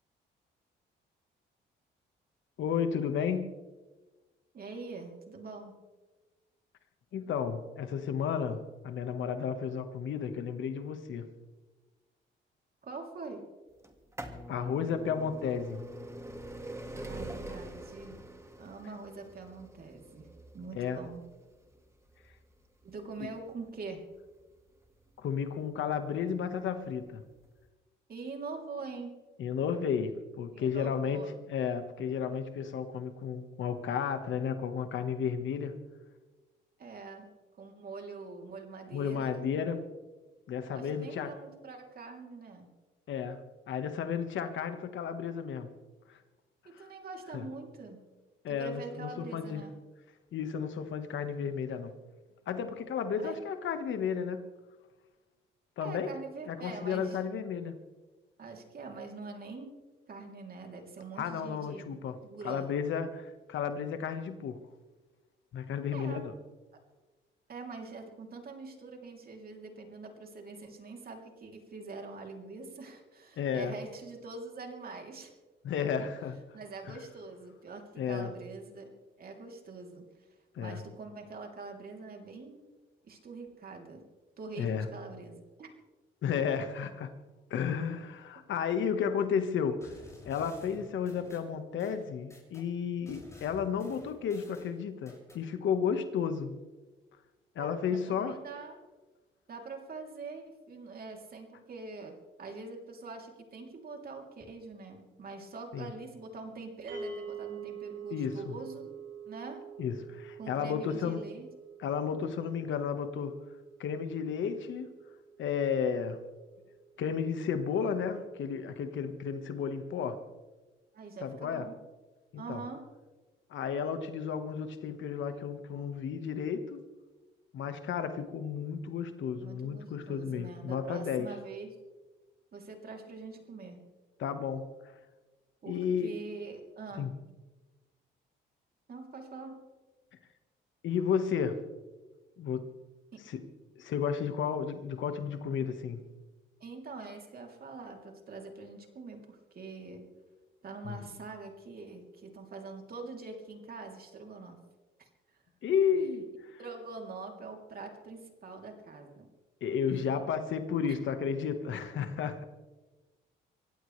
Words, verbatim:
Oi, tudo bem? E aí, tudo bom? Então, essa semana a minha namorada ela fez uma comida que eu lembrei de você. Qual foi? Arroz à piamontese. Verdade. Amo arroz à piamontese. Muito É, bom. Tu comeu com o quê? comi com calabresa e batata frita. E inovou, hein? Inovei, porque geralmente, Inovou. é, porque geralmente o pessoal come com, com alcatra, né, com alguma carne vermelha, É, com molho, molho molho madeira. madeira. Dessa Acho vez que não nem vai tinha, muito pra carne, né? é, aí dessa vez não tinha carne, foi calabresa mesmo. E tu nem gosta muito. Tu É, eu não, prefere não sou fã calabresa, de, né? isso, eu não sou fã de carne vermelha, não. Até porque calabresa eu acho que é a carne vermelha, né? É, é Também carne é vermelha. É, considerado carne mas vermelha. acho que é, mas não é nem carne, né? Deve ser um Ah, monte não, de, não, de desculpa. gordura. Calabresa, calabresa é carne de porco. Não é carne vermelha, É, não. É, mas é com tanta mistura que a gente, às vezes, dependendo da procedência, a gente nem sabe o que, que fizeram a linguiça. É, Derrete de todos os animais. é, Mas é gostoso. Pior que é, calabresa, é gostoso. Mas tu é, come aquela calabresa, né, bem esturricada. Torresmo de é, calabresa. é. Aí o que aconteceu? Ela fez esse arroz da Piemontese e ela não botou queijo, tu acredita? E ficou gostoso. Ela Ah, fez mas também só. dá, dá para fazer, e, é, sem porque às vezes a pessoa acha que tem que botar o queijo, né? Mas só ali se Sim, botar um tempero, deve ter botado um tempero isso, gostoso, né? isso. Com Ela botou, creme se de eu, leite. ela botou, se eu não me engano, ela botou creme de leite, é, creme de cebola, né? Aquele, aquele creme creme de cebola em pó. Aí já Sabe fica qual é? bom. Então, Aham. aí ela utilizou alguns outros temperos lá que eu, que eu não vi direito. Mas, cara, ficou muito gostoso. Muito Muito gostoso gostoso, mesmo. né? Da Nota dez. próxima vez você traz pra gente comer. Tá bom. E, Porque. Ah, sim. não, pode falar. E você? Você, você gosta de qual, de, de qual tipo de comida, assim? Então, é isso que eu ia falar, pra tu trazer pra gente comer, porque tá numa Hum. saga aqui que estão fazendo todo dia aqui em casa, estrogonofe. Ih, Estrogonofe é o prato principal da casa. eu já passei por isso, tu acredita?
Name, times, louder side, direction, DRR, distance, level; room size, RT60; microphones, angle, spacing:
voice 1, 2.6-3.6 7.1-11.3 14.5-15.8 20.7-21.0 23.2-23.3 25.2-27.2 29.4-35.8 38.9-39.8 40.5-41.3 43.1-43.4 43.7-45.7 46.1-46.2 46.7-46.9 47.3-47.5 48.4-49.6 50.3-51.9 52.5-54.4 55.8-56.1 56.5-57.8 61.2-62.2 62.4-64.6 65.5-66.3 73.4-73.8 75.6-76.4 76.8-77.0 78.0-78.3 80.5-80.8 84.6-84.9 86.2-87.1 87.5-90.0 90.2-96.5 97.5-98.4 105.7-105.9 108.1-108.5 109.8-111.2 111.8-113.4 113.8-114.9 115.4-116.2 117.0-120.2 121.2-121.7 122.3-122.6 123.5-126.8 127.5-131.3 134.2-134.7 135.7-136.1 137.0-137.1 140.8-141.6 142.4-142.7 143.2-143.5 143.7-146.0 150.8-151.0 155.6-156.6 159.6-162.4, left 7 dB, 75° left, 9 dB, 1.5 m, -33 dB
voice 2, 4.5-5.8 12.8-13.4 16.9-18.3 18.6-20.3 20.5-21.2 22.8-24.0 28.1-29.1 30.5-31.3 36.8-37.3 37.6-39.5 40.7-42.7 46.6-48.0 48.5-49.7 53.2-53.4 55.8-57.2 58.4-59.7 60.1-61.9 62.2-62.7 65.9-66.3 67.5-75.3 76.5-80.1 80.6-82.6 83.1-84.0 84.4-85.7 97.6-98.8 99.5-109.0 109.3-109.6 110.4-111.5 120.9-121.7 122.4-122.8 129.4-131.8 132.5-133.8 135.6-137.2 138.9-139.6 143.1-143.2 146.6-150.1 150.6-154.6 155.0-155.1 156.6-159.2, right 3 dB, 50° right, 2 dB, 3.2 m, -44 dB
sound 1, 13.8-25.5 26.3-26.4 27.4-27.5 27.7-27.8, right 1 dB, 15° right, 1.9 m, -45 dB
sound 2, 89.8-92.7 93.1-95.4, left 2 dB, 15° left, 6.7 m, -53 dB
sound 3, 106.9-117.2, right 5 dB, 85° right, 6.8 m, -47 dB
24.5 x 16.5 x 3.3 m, 1.2 s
cardioid pair, 90°, 20 cm